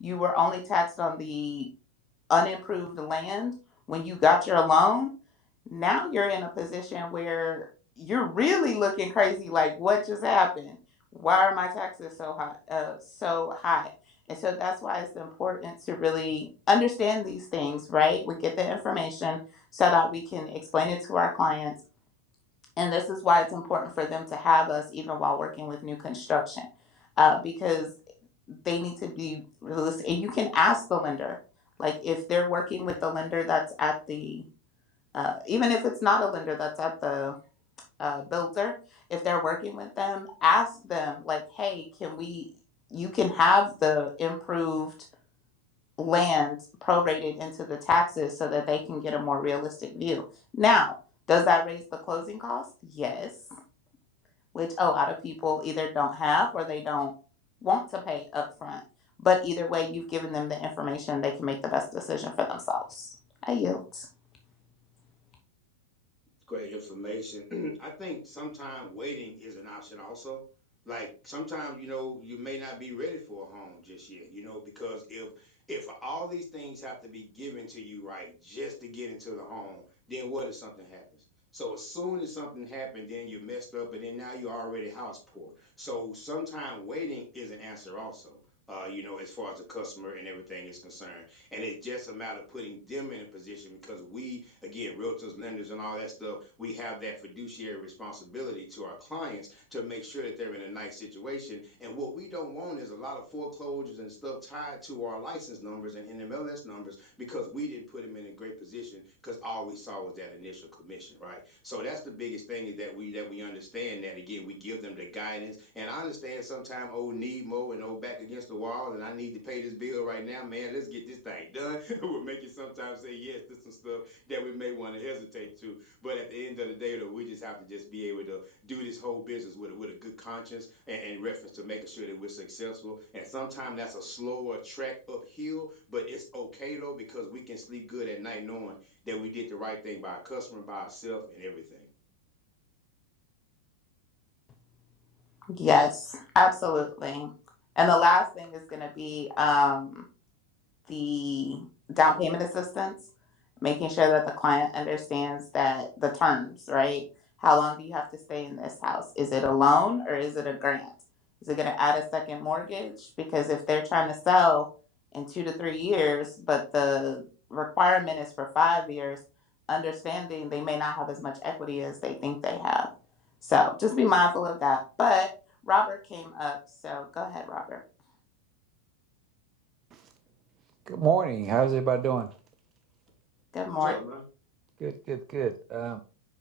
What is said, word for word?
you were only taxed on the unimproved land when you got your loan. Now you're in a position where you're really looking crazy, like, what just happened? Why are my taxes so high? Uh, so high? And so that's why it's important to really understand these things, right? We get the information so that we can explain it to our clients. And this is why it's important for them to have us even while working with new construction, uh, because they need to be realistic. And you can ask the lender, like if they're working with the lender that's at the, uh, even if it's not a lender that's at the uh, builder, if they're working with them, ask them like, hey, can we, you can have the improved land prorated into the taxes so that they can get a more realistic view. Now, does that raise the closing cost? Yes, which a lot of people either don't have or they don't want to pay upfront. But either way, you've given them the information, they can make the best decision for themselves. I yield. Great information. I think sometimes waiting is an option also. Like sometimes, you know, you may not be ready for a home just yet, you know, because if if all these things have to be given to you, right, just to get into the home, then what if something happens? So as soon as something happened, then you're messed up, and then now you're already house poor. So sometimes waiting is an answer also, uh, you know, as far as the customer and everything is concerned. And it's just a matter of putting them in a position, because we, again, realtors, lenders, and all that stuff, we have that fiduciary responsibility to our clients to make sure that they're in a nice situation. And what we don't want is a lot of foreclosures and stuff tied to our license numbers and N M L S numbers, because we didn't put them in a great position because all we saw was that initial commission, right? So that's the biggest thing, is that we that we understand that, again, we give them the guidance. And I understand sometimes, oh, need more and oh, back against the wall and I need to pay this bill right now, man, let's get this thing done. We'll make you sometimes say yes to some stuff that we may want to hesitate to. But at the end of the day, though, we just have to just be able to do this whole business with a, with a good conscience and, and reference to making sure that we're successful. And sometimes that's a slower track uphill, but it's okay, though, because we can sleep good at night knowing that we did the right thing by our customer, by ourselves, and everything. Yes, absolutely. And the last thing is going to be um, the down payment assistance, making sure that the client understands that the terms, right? How long do you have to stay in this house? Is it a loan or is it a grant? Is it going to add a second mortgage? Because if they're trying to sell in two to three years, but the requirement is for five years, understanding they may not have as much equity as they think they have. So just be mindful of that. But Robert came up, so go ahead, Robert. Good morning. How's everybody doing? Good morning. Good, good, good. Um,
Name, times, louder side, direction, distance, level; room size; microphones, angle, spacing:
voice 1, 0.0-1.7 2.3-3.5 3.9-5.1 5.7-7.6 8.0-10.8 11.2-13.9 14.3-19.4 19.7-21.7 22.8-26.7 27.2-27.9 28.5-31.4 31.8-34.4 35.1-37.3 38.0-38.7 39.1-42.4 42.9-44.9 46.0-46.6 46.8-50.2 50.5-50.9 51.3-51.8 52.1-52.6 52.9-53.3 54.5-57.1 57.6-58.8 59.2-63.1 63.5-64.0 145.5-147.3 147.8-150.0 150.9-151.7 152.0-152.9 153.6-157.0 157.4-158.0 158.3-160.9 161.5-164.6 165.1-167.2 167.5-168.3 168.5-169.2 169.7-172.9 173.4-175.3 175.7-176.6 176.8-177.8 183.5-183.9, left 5 dB, 25° left, 0.9 m, -27 dB
voice 2, 66.5-70.4 70.9-79.8 80.1-81.0 81.5-88.4 88.7-141.9 183.7-184.2, left 1 dB, 5° left, 3.7 m, -38 dB
voice 3, 180.9-182.3 184.8-186.0, right 7 dB, 30° right, 0.5 m, -27 dB
5.6 x 5.6 x 3.6 m
figure-of-eight pair, 90°, 0 cm